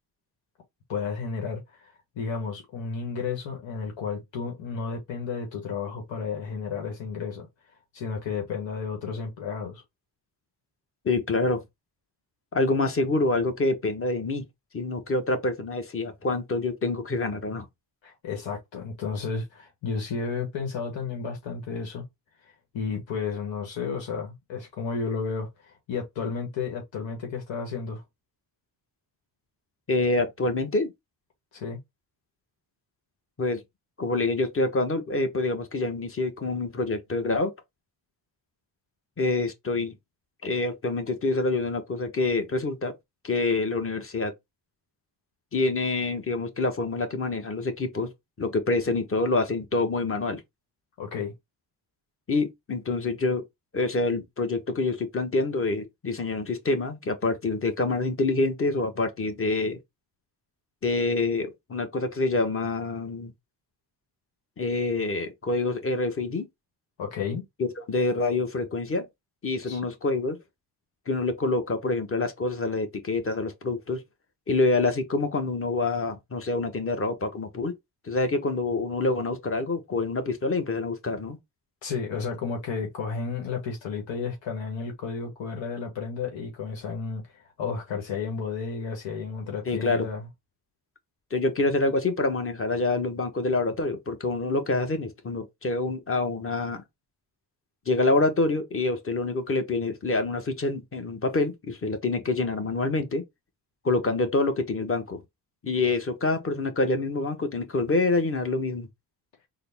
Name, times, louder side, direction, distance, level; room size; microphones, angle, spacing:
voice 1, 0.9-7.5 7.9-9.8 18.0-22.0 22.4-28.0 31.5-31.8 51.0-51.3 67.0-67.4 69.6-69.8 81.8-90.3, left 5 dB, 80° left, 1.2 m, -32 dB
voice 2, 11.0-11.6 12.5-14.4 14.7-17.6 29.9-30.9 33.4-33.6 34.0-37.5 39.2-39.9 40.4-42.9 43.2-44.3 45.5-48.1 48.4-50.4 52.3-53.4 53.7-59.8 60.8-63.3 64.6-66.5 67.6-69.1 69.4-70.4 71.1-74.0 74.5-77.7 78.0-81.4 89.6-90.1 91.3-96.8 97.9-103.2 103.8-105.2 105.6-108.9, left 3 dB, 30° left, 1.0 m, -26 dB
3.9 x 2.1 x 3.4 m
cardioid pair, 85°, 44 cm